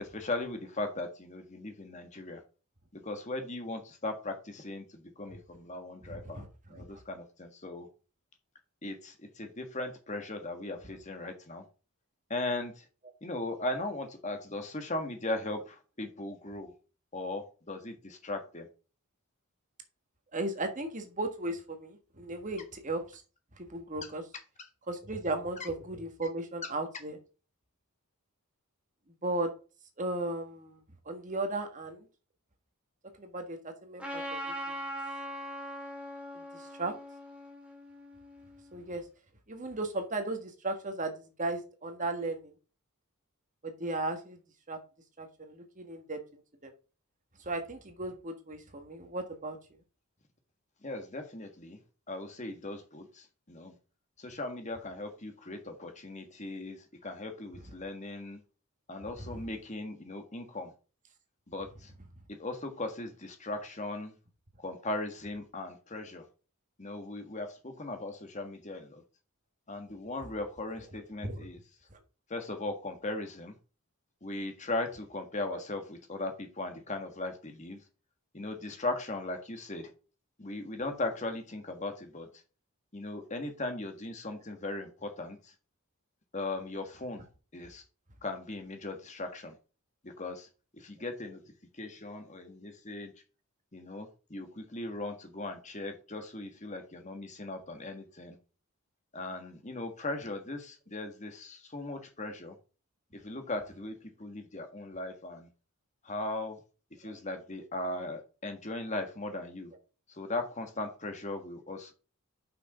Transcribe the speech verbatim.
especially with the fact that you know you live in Nigeria. Because where do you want to start practicing to become a Formula One driver? You know, those kind of things. So it's it's a different pressure that we are facing right now. And you know, I now want to ask, does social media help people grow or does it distract them? It's, I think it's both ways for me. In a way, it helps people grow because considering the amount of good information out there. But um, on the other hand, talking about the entertainment part of it, it distracts. So yes, even though sometimes those distractions are disguised under learning, but they are actually distract distraction. Looking in depth into them. So I think it goes both ways for me. What about you? Yes, definitely. I would say it does both. You know, social media can help you create opportunities, it can help you with learning and also making, you know, income. But it also causes distraction, comparison, and pressure. You know, we, we have spoken about social media a lot. And the one recurring statement is, first of all, comparison. We try to compare ourselves with other people and the kind of life they live. You know, distraction, like you said, we, we don't actually think about it, but you know, anytime you're doing something very important, um, your phone is can be a major distraction because if you get a notification or a message, you know, you quickly run to go and check just so you feel like you're not missing out on anything. And you know, pressure, this there's this so much pressure. If you look at the way people live their own life and how it feels like they are enjoying life more than you, so that constant pressure will also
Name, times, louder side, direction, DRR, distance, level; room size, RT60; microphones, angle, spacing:
voice 1, 0.0-2.4 2.9-6.4 6.7-7.9 8.8-11.6 12.3-12.9 13.2-16.7 17.1-18.7 24.0-24.1 24.6-24.7 25.6-25.7 26.6-26.7 50.8-51.8 52.1-53.7 54.2-58.4 58.9-60.7 61.5-61.9 62.3-64.1 64.6-66.3 66.8-69.0 69.7-71.6 72.3-73.6 74.2-77.8 78.3-79.9 80.4-82.3 82.9-85.5 86.3-87.2 87.5-87.8 88.2-89.5 90.0-93.1 93.7-98.4 99.1-102.6 103.1-105.5 106.0-106.6 106.9-109.7 110.1-111.9, left 2 dB, 30° left, 6 dB, 1.5 m, -38 dB
voice 2, 6.1-6.5 20.3-23.2 23.6-24.2 24.9-27.2 29.2-29.5 30.0-30.8 31.0-32.0 33.2-34.4 34.7-34.8 36.5-36.9 38.7-39.0 39.5-42.5 43.6-44.4 44.7-44.8 45.2-46.2 46.6-46.7 47.4-49.6 71.2-71.4 75.5-75.6 107.0-107.1, right 2 dB, 35° right, 5 dB, 1.5 m, -36 dB
Trumpet, 34.0-38.7, equal, 5° right, 2.0 m, -41 dB
6.6 x 5.9 x 4.9 m, 0.34 s
head